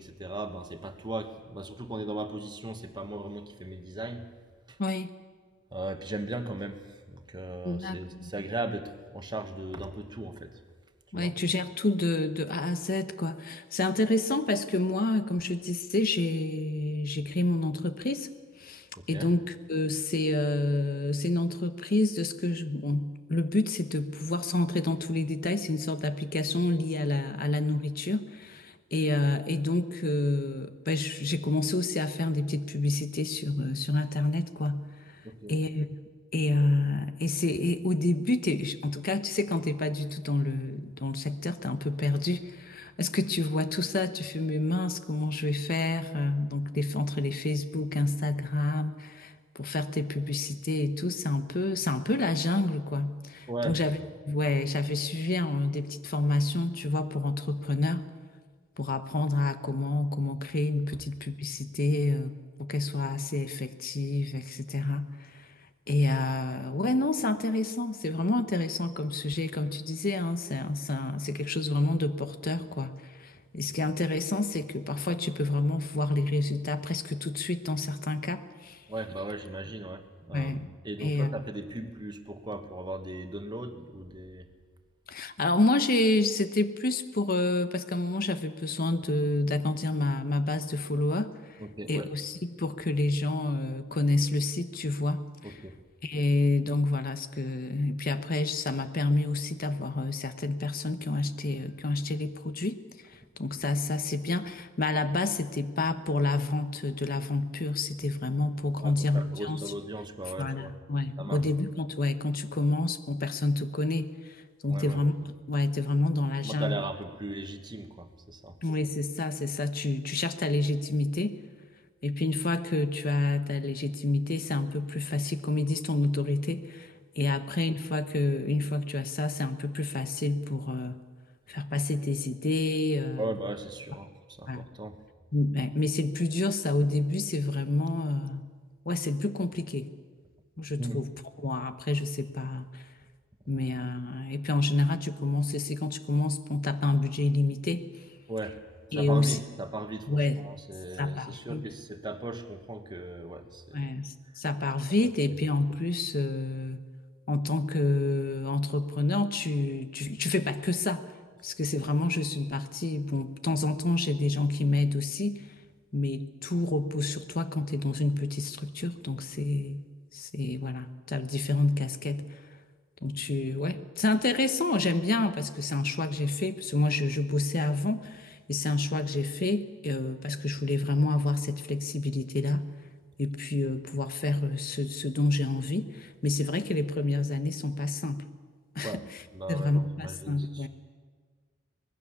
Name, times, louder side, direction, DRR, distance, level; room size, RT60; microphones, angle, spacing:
voice 1, 0.0-4.2 4.7-4.8 5.7-10.6 11.1-11.3 19.0-19.3 35.2-35.5 53.5-53.8 60.9-61.0 78.9-84.5 91.6-92.1 95.4-95.8 108.8-110.7 111.2-111.5 114.7-115.0 116.4-118.6 127.3-127.4 133.2-135.0 140.8-141.0 148.3-148.6 148.9-153.9 188.8-189.0 189.3-190.7, right 1 dB, 20° right, 8 dB, 1.4 m, -38 dB
voice 2, 4.8-5.1 7.6-8.3 11.1-18.3 18.6-35.2 35.5-35.9 36.3-54.0 54.3-58.1 58.8-62.3 62.6-65.5 65.9-78.8 80.3-80.7 81.0-81.3 85.1-91.6 91.9-95.6 96.0-102.8 103.1-109.6 110.4-115.2 115.5-116.8 118.6-121.3 122.0-131.0 131.5-133.3 134.5-134.6 135.3-138.4 138.9-139.9 140.6-141.1 141.4-142.8 143.5-147.9 148.9-149.4 150.1-150.4 151.0-151.6 153.7-156.8 157.3-161.0 161.4-165.4 165.9-169.8 170.1-172.4 173.0-182.7 183.2-188.2 188.7-188.9 189.5-190.7, left 2 dB, 45° left, 11 dB, 1.0 m, -29 dB
24.5 x 19.5 x 7.2 m, 1.5 s
head